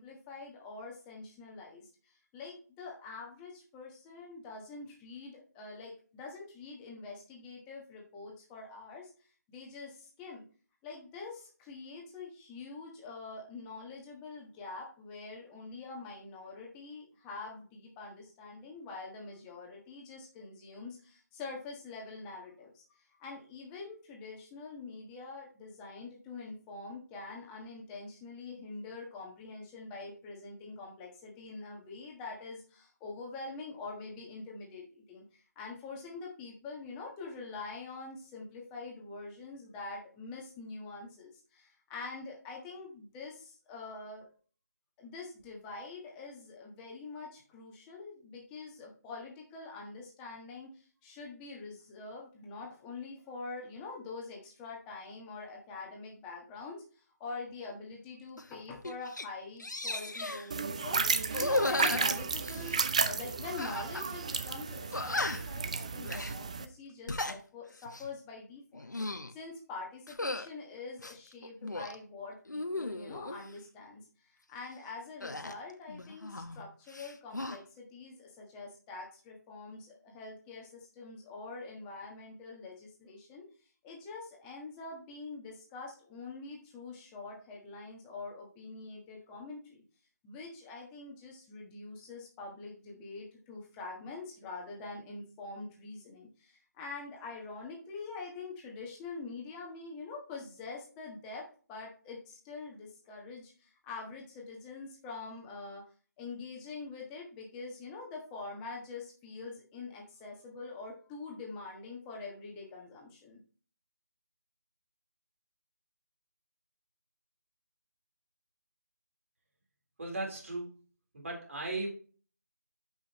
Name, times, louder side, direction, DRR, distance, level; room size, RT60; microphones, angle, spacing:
voice 1, 0.0-1.9 2.3-9.1 9.5-10.4 10.8-22.8 23.2-44.3 45.0-56.8 57.2-61.0 61.4-74.0 74.5-83.4 83.8-89.8 90.2-101.4 101.7-105.8 106.2-113.4, left 3 dB, 10° left, -1 dB, 1.5 m, -45 dB
sound 1, 58.4-58.5 58.8-59.3 59.6-60.5 61.3-62.8 63.6-64.1 64.4-64.5 64.9-65.6 66.0-66.3 66.9-67.4 67.8-68.1 68.7-69.3 70.1-70.5 71.0-72.0 72.5-73.4 75.2-76.6 76.9-77.6, left 2 dB, 85° left, 1.2 m, -35 dB
sound 2, 60.5-66.7, right 5 dB, 20° right, 0.4 m, -33 dB
voice 2, 120.0-120.7 121.1-121.9, right 2 dB, 50° right, 0 dB, 3.9 m, -36 dB
12.5 x 5.6 x 3.1 m, 0.39 s
figure-of-eight pair, 165°, 10 cm